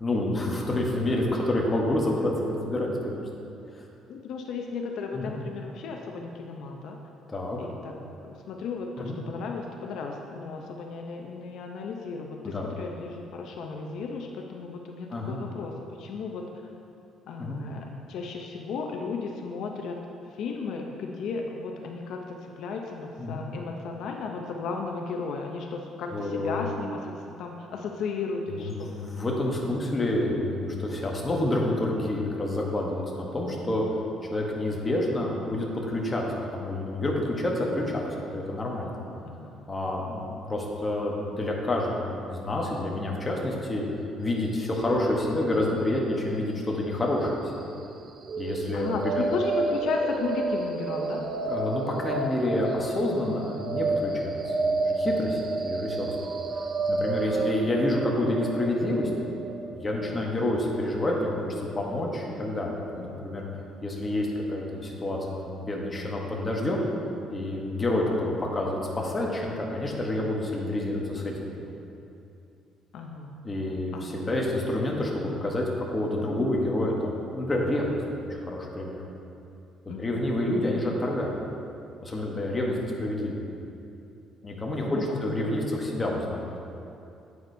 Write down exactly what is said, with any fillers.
Ну, в той в мере, в которой я могу разобраться, я разбираюсь, конечно. Ну, потому что есть некоторые вот я, Мгм. например, вообще особо не киноман, да. Так. И так смотрю, вот то, что Мгм. понравилось, то понравилось, но особо не аля не анализирую. Вот ты, Да. смотрю, я вижу, хорошо анализируешь, поэтому вот у меня такой Ага. вопрос: а почему вот, Мгм. а, чаще всего люди смотрят фильмы, где вот они как-то цепляются эмоци Мгм. эмоционально вот за главного героя? Они что, с как-то себя с ним Э, асоци там ассоциируют или что? в в этом смысле, я думаю, что вся основа драматургии как раз закладывается на том, что человек неизбежно будет подключаться к тому или иному герою, подключаться и отключаться. Это нормально. Мгм. А, м, просто для каждого из нас, и для меня в частности, видеть всё хорошее в себе гораздо приятнее, чем видеть что-то нехорошее в себе. И если, Ага, то есть например никто же не подключается к негативным героям, да? Э, ну, по крайней мере, осознанно не подключается. Это же хитрость режиссёрская. Например, если я вижу какую-то несправедливость, я начинаю герою сопереживать, мне хочется помочь и так далее. То есть, например, если есть какая-то ситуация, там, бедный щенок под дождём, и герой, который показывает, спасает щенка, конечно же, я буду солидаризироваться с этим героем. Ага. И А всегда есть инструменты, чтобы показать какого-то другого героя там. Ну, например, ревность- очень хороший пример. Вот Мгм. ревнивые люди, они же отторгают, особенно когда ревность несправедлива. Никому не хочется в ревнивцах себя узнавать.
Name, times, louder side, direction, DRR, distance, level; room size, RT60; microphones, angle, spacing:
voice 1, 0.0-3.2 3.7-3.8 5.1-5.3 7.3-7.6 9.0-9.2 12.4-12.7 15.1-15.4 17.4-17.6 23.2-23.4 26.1-26.6 28.6-33.8 34.3-36.2 36.5-38.0 38.3-39.0 39.7-43.9 44.2-47.7 48.4-49.2 51.5-56.1 56.9-59.1 59.7-61.5 61.7-63.4 63.8-65.2 65.4-66.8 67.3-71.7 73.4-78.0 78.2-79.0 79.9-81.3 82.0-83.4 84.4-86.5, left 1 dB, 15° left, -2 dB, 1.0 m, -28 dB
voice 2, 4.1-7.0 7.6-16.4 17.3-20.0 20.3-28.9 39.2-39.5 39.9-40.1 48.7-51.2 57.3-57.8 60.0-60.3 63.0-63.2 68.4-68.5 72.9-73.3 73.9-74.1 79.9-80.2 84.8-85.4, left 4 dB, 60° left, 2 dB, 0.6 m, -35 dB
sound 1, 48.2-62.2, right 3 dB, 35° right, 0.4 m, -30 dB
9.4 x 8.2 x 2.7 m, 2.7 s
cardioid pair, 170°, 0 cm